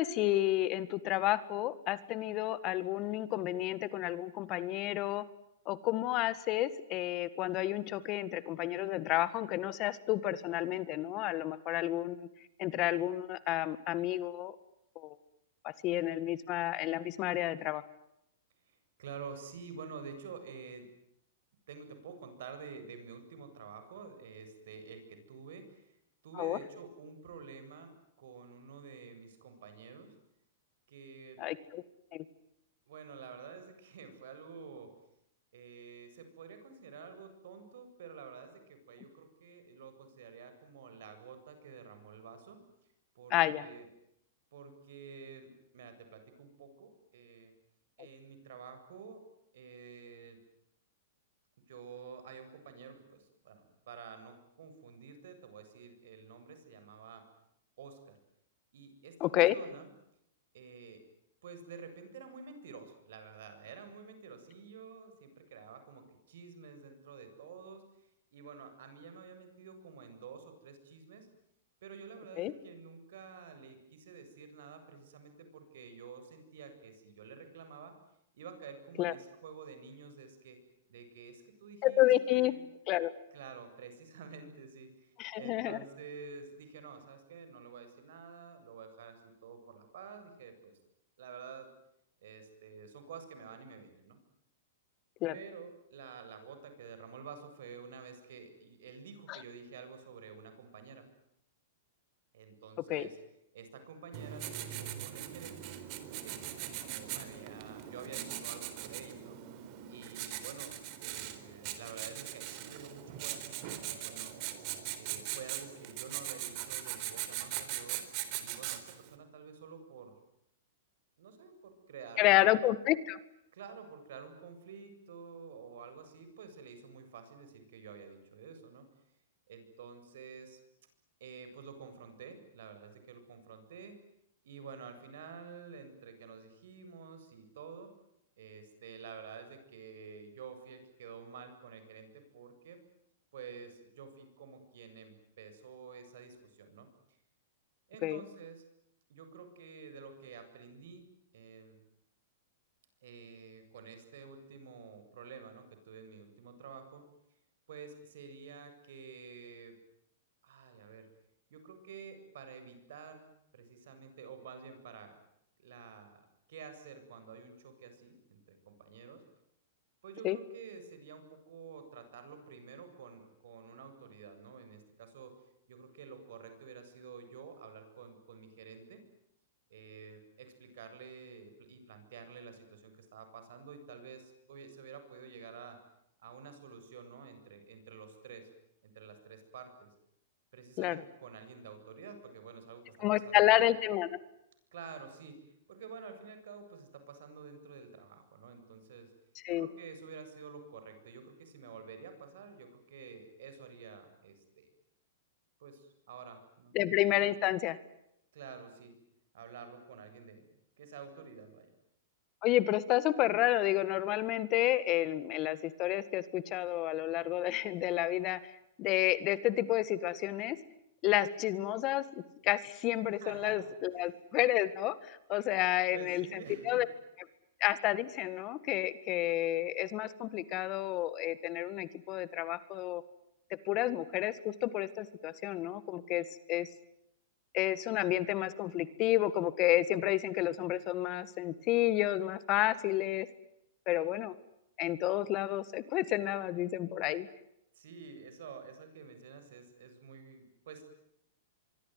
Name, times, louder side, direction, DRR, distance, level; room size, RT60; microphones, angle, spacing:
voice 1, 0.0-5.2 5.6-12.3 12.6-14.5 14.9-15.2 15.6-17.8 26.4-26.6 31.4-31.8 32.1-32.2 43.3-43.6 59.2-59.5 72.4-72.5 79.0-79.1 81.8-82.5 82.9-83.1 85.2-85.8 95.2-95.3 99.3-99.4 102.9-103.1 122.2-123.2 148.0-148.2 170.2-170.4 190.8-191.0 193.0-194.2 199.4-199.7 206.7-207.8 212.4-218.4 218.8-220.6 221.0-222.1 222.4-226.2 226.6-226.9 227.6-233.0 233.6-236.7 237.5-243.3 243.9-244.3 244.8-247.3, left 15 dB, 35° left, 16 dB, 1.7 m, -30 dB
voice 2, 18.7-20.9 21.7-26.0 26.2-30.1 30.9-31.4 32.9-34.9 35.5-42.6 43.1-43.9 44.5-47.5 48.0-49.2 49.5-50.4 51.7-57.2 57.8-58.2 58.7-59.9 60.5-61.0 61.4-67.8 68.3-71.3 71.8-77.9 78.3-80.6 80.9-82.6 83.3-90.7 91.2-91.7 92.2-94.2 95.3-101.0 102.3-103.2 103.5-105.8 106.2-109.4 109.9-114.3 115.0-118.0 118.4-120.2 121.2-122.5 123.5-128.9 129.5-130.6 131.2-134.0 134.4-137.9 138.4-142.8 143.3-146.9 147.9-148.6 149.1-151.8 153.0-157.1 157.7-159.8 160.4-161.1 161.5-165.1 165.6-169.2 170.0-175.3 175.7-179.0 179.7-185.8 186.2-188.5 188.8-189.9 190.5-192.8 193.1-193.6 194.7-199.1 199.5-204.7 205.6-206.7 208.3-208.9 209.3-210.4 210.8-211.7 223.1-223.6 223.9-224.0 225.7-226.8 247.7-250.8, right 6 dB, 70° right, 9 dB, 7.8 m, -49 dB
Writing, 104.1-119.1, right 13 dB, 45° right, 4.0 m, -41 dB
25.0 x 24.0 x 9.7 m, 0.78 s
hypercardioid pair, 140°, 0 cm